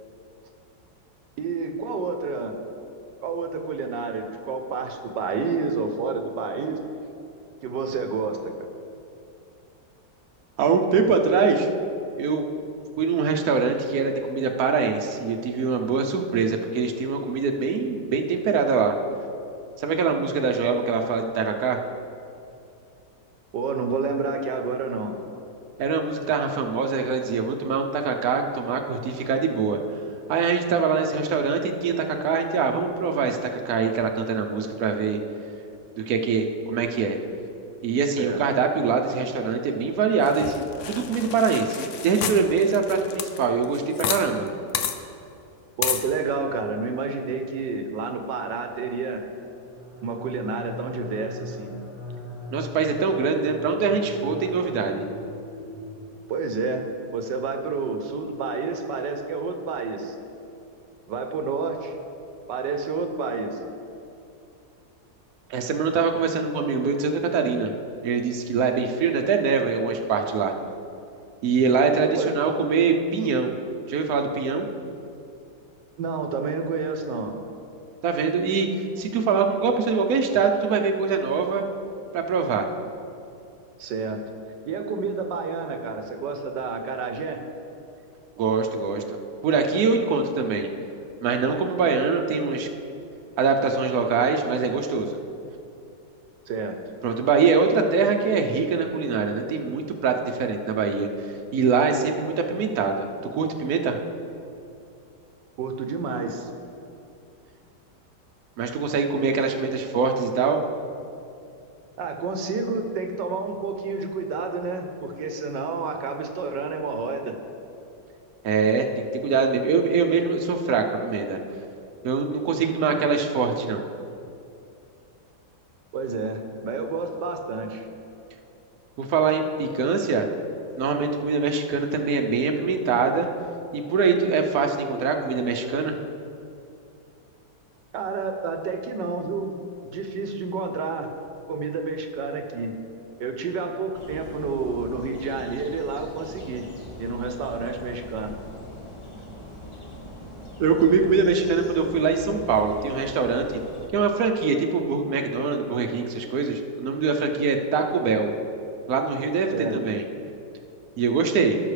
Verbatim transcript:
E qual outra, qual outra culinária, de qual parte do país ou fora do país que você gosta, cara? Há um tempo atrás, eu fui num restaurante que era de comida paraense e eu tive uma boa surpresa, porque eles tinham uma comida bem, bem temperada lá. Sabe aquela música da Joelma que ela fala de tacacá? Pô, não vou lembrar aqui agora não. Era uma música que estava famosa, que ela dizia: vou tomar um tacacá, tomar, curtir e ficar de boa. Aí a gente estava lá nesse restaurante e tinha tacacá, a gente, ah, vamos provar esse tacacá aí que ela canta na música pra ver do que é que, como é que é. E assim, o cardápio lá desse restaurante é bem variado, assim, tudo comida paraense, desde sobremesa a prato principal, eu gostei pra caramba. Pô, que legal, cara, não imaginei que lá no Pará teria uma culinária tão diversa assim. Nosso país é tão grande, né? Pra onde a gente for tem novidade. Pois é, você vai pro sul do país, parece que é outro país. Vai pro norte, parece outro país. Essa semana eu estava conversando com um amigo meu de Santa Catarina. Ele disse que lá é bem frio, né? Até neva em algumas partes lá. E lá é tradicional comer pinhão. Já ouviu falar do pinhão? Não, também não conheço não. Tá vendo? E se tu falar com qualquer pessoa de qualquer estado, tu vai ver coisa nova para provar. Certo. E a comida baiana, cara? Você gosta da acarajé? Gosto, gosto. Por aqui eu encontro também. Mas não como baiano, tem umas adaptações locais, mas é gostoso. Certo. Pronto, Bahia é outra terra que é rica na culinária, né? Tem muito prato diferente na Bahia. E lá é sempre muito apimentado. Tu curte pimenta? Curto demais. Mas tu consegue comer aquelas pimentas fortes e tal? Ah, consigo. Tem que tomar um pouquinho de cuidado, né? Porque senão acaba estourando a hemorroida. É, tem que ter cuidado mesmo. Eu, eu mesmo sou fraco com pimenta. Eu não consigo tomar aquelas fortes, não. Pois é, mas eu gosto bastante. Por falar em picância, normalmente comida mexicana também é bem apimentada. E por aí é fácil de encontrar comida mexicana? Cara, até que não, viu? Difícil de encontrar comida mexicana aqui. Eu tive há pouco tempo no, no Rio de Janeiro e lá eu consegui ir num restaurante mexicano. Eu comi comida mexicana quando eu fui lá em São Paulo. Tem um restaurante que é uma franquia, tipo McDonald's, Burger King, essas coisas. O nome da franquia é Taco Bell. Lá no Rio deve ter também. E eu gostei.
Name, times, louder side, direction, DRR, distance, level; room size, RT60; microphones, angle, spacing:
voice 1, 1.4-2.6 3.2-6.8 7.6-8.7 23.5-25.2 38.2-38.4 45.8-49.2 50.0-51.8 56.3-56.9 57.1-60.1 61.1-62.0 62.5-63.6 72.2-72.3 76.0-77.3 83.8-84.2 84.7-87.4 96.5-96.8 105.6-106.5 112.0-117.4 125.9-127.9 137.9-139.5 139.8-141.1 141.5-142.8 143.2-146.7 147.0-148.4 159.5-159.8, right 4 dB, 85° right, 6 dB, 1.4 m, -29 dB
voice 2, 10.6-11.7 12.2-12.4 13.0-18.9 19.8-21.8 25.8-29.8 30.3-35.2 36.0-37.2 37.8-44.5 52.5-55.0 65.5-67.7 68.0-70.5 71.4-73.5 73.9-74.7 78.0-78.7 79.0-81.6 82.1-82.7 88.4-89.2 89.4-90.7 91.2-92.7 93.4-95.2 97.0-101.1 101.5-103.1 103.3-104.0 108.6-110.6 118.4-121.4 122.0-123.8 129.0-130.3 130.8-133.3 133.7-136.0 150.6-153.5 153.9-158.3 158.9-160.0 161.0-161.6, right 5 dB, 65° right, 4 dB, 1.1 m, -23 dB
sound 1, 40.3-44.2 44.5-44.6 44.7-44.9 45.8-46.0, left 8 dB, 70° left, 0.7 m, -30 dB
sound 2, 49.6-56.5, left 1 dB, 15° right, 1.9 m, -39 dB
sound 3, 143.9-153.9, equal, 20° left, 0.9 m, -41 dB
17.0 x 6.2 x 3.3 m, 2.6 s
omnidirectional pair, 1.8 m